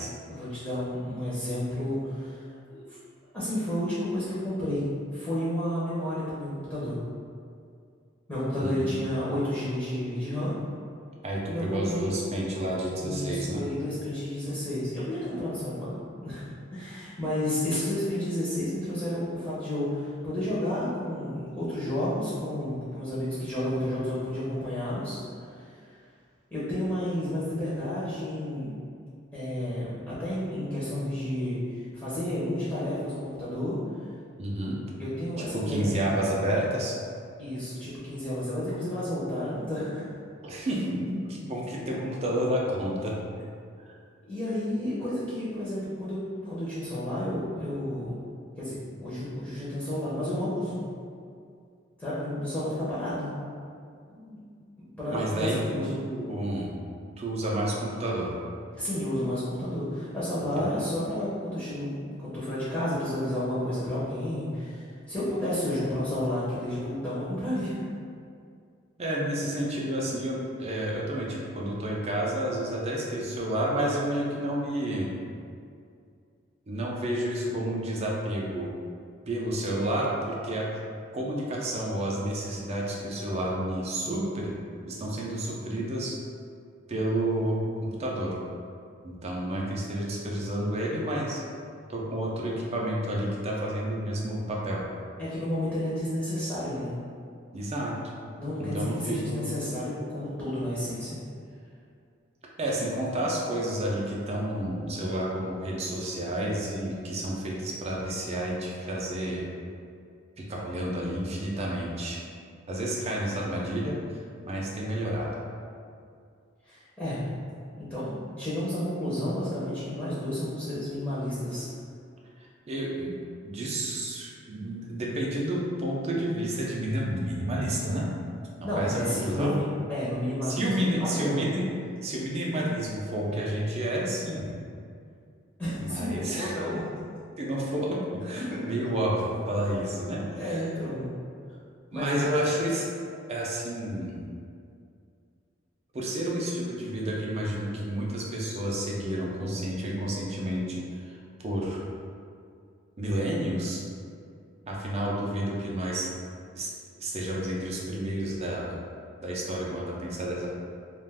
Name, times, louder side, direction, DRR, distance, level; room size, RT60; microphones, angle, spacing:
voice 1, 0.0-2.4 2.7-2.8 3.3-7.0 8.3-10.5 11.5-12.1 13.0-16.4 16.7-25.2 26.5-28.7 29.3-33.8 35.0-36.0 37.4-40.0 44.3-48.1 48.6-50.8 52.0-53.3 54.1-55.8 58.7-67.8 95.2-96.9 98.4-101.2 116.6-117.3 117.8-121.7 128.6-129.6 129.9-131.5 135.6-136.8 138.5-138.6 140.4-141.1 141.9-142.2, left 1 dB, 10° left, -11 dB, 0.6 m, -31 dB
voice 2, 8.6-9.0 11.2-13.6 34.4-34.8 35.5-37.0 40.4-43.1 43.9-44.0 55.1-56.7 57.2-58.3 60.6-60.9 69.0-75.1 76.7-78.7 79.3-80.8 81.1-84.6 84.9-86.2 86.9-88.4 89.0-91.4 91.9-94.8 97.5-98.0 98.6-99.5 102.6-109.5 110.4-112.2 112.7-115.3 122.7-123.1 123.4-128.1 128.6-129.5 130.4-131.7 132.0-134.5 135.8-136.5 137.4-140.7 141.9-142.8 143.3-144.3 145.9-151.2 151.4-151.8 153.0-153.8 154.7-156.1 156.5-156.7 157.0-158.8 159.2-160.5, right 1 dB, 35° right, -3 dB, 0.4 m, -30 dB
2.4 x 2.3 x 3.3 m, 2.3 s
head